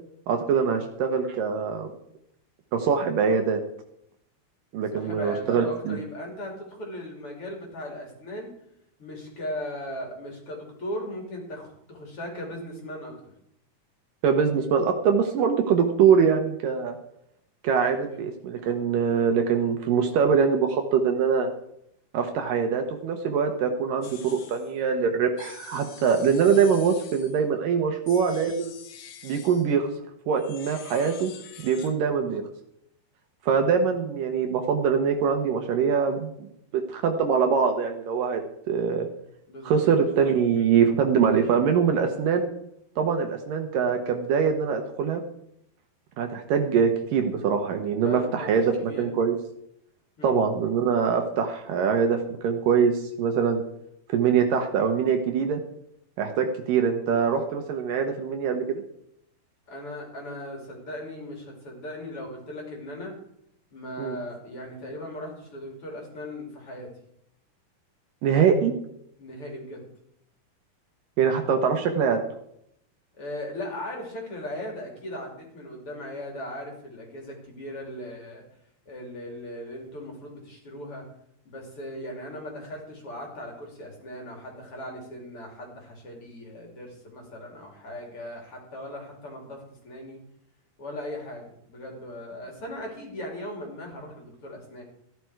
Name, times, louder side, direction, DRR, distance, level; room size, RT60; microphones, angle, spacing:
voice 1, 0.3-1.9 2.7-3.6 4.7-6.0 14.2-17.0 17.6-21.5 22.1-28.7 29.2-29.9 30.3-31.3 31.6-32.4 33.5-36.5 36.9-39.1 39.7-42.5 43.0-45.2 46.2-49.3 50.2-53.6 54.1-55.6 56.2-58.8 64.0-64.2 68.2-68.7 71.2-72.2, right 6 dB, 70° right, 5 dB, 2.4 m, -23 dB
voice 2, 4.9-8.5 9.0-13.3 18.1-18.2 31.7-32.0 39.5-39.8 48.0-49.1 50.2-50.4 59.7-63.2 63.7-66.9 69.2-69.9 73.1-78.4 78.8-81.1 81.4-90.2 90.8-94.8, left 1 dB, 40° left, 0 dB, 3.2 m, -38 dB
sound 1, 24.0-24.8 25.4-27.5 28.1-29.8 30.4-32.0, left 8 dB, 85° left, 3.4 m, -46 dB
14.5 x 11.0 x 4.7 m, 0.74 s
omnidirectional pair, 4.4 m